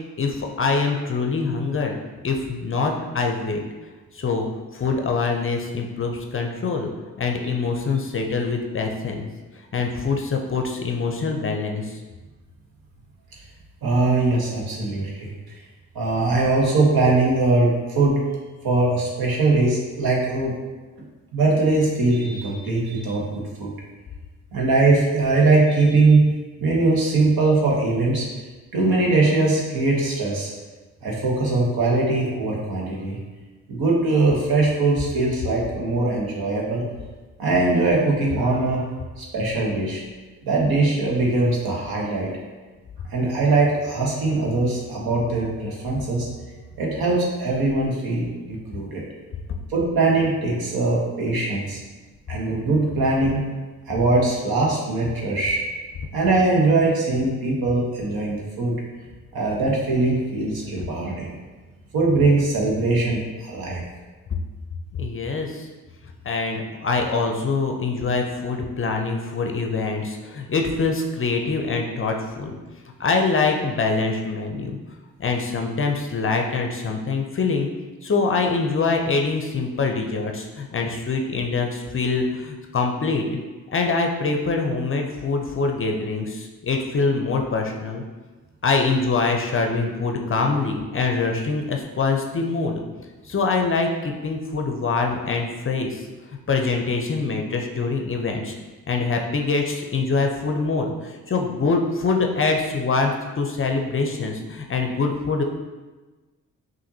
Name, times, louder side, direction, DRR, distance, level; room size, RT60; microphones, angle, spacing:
voice 1, 0.2-2.0 2.2-3.6 4.1-4.5 4.7-6.9 7.2-9.3 9.7-12.0 65.0-65.7 66.2-72.5 73.0-74.8 75.2-77.7 78.0-83.4 83.7-88.0 88.6-92.8 93.2-96.1 96.5-98.6 98.9-105.4, left 4 dB, 30° left, 2 dB, 0.6 m, -24 dB
voice 2, 13.8-15.3 15.9-18.2 18.6-20.5 21.3-23.2 23.6-23.7 24.5-26.3 26.6-28.2 28.7-30.5 31.0-33.2 33.7-36.8 37.4-38.9 39.2-40.0 40.4-42.3 43.1-46.3 46.8-49.0 49.7-51.8 52.3-53.4 53.9-55.6 56.1-58.7 59.3-61.3 61.9-63.8, right 2 dB, 60° right, -3 dB, 1.2 m, -21 dB
5.7 x 2.7 x 2.8 m, 1.3 s
hypercardioid pair, 45°, 40 cm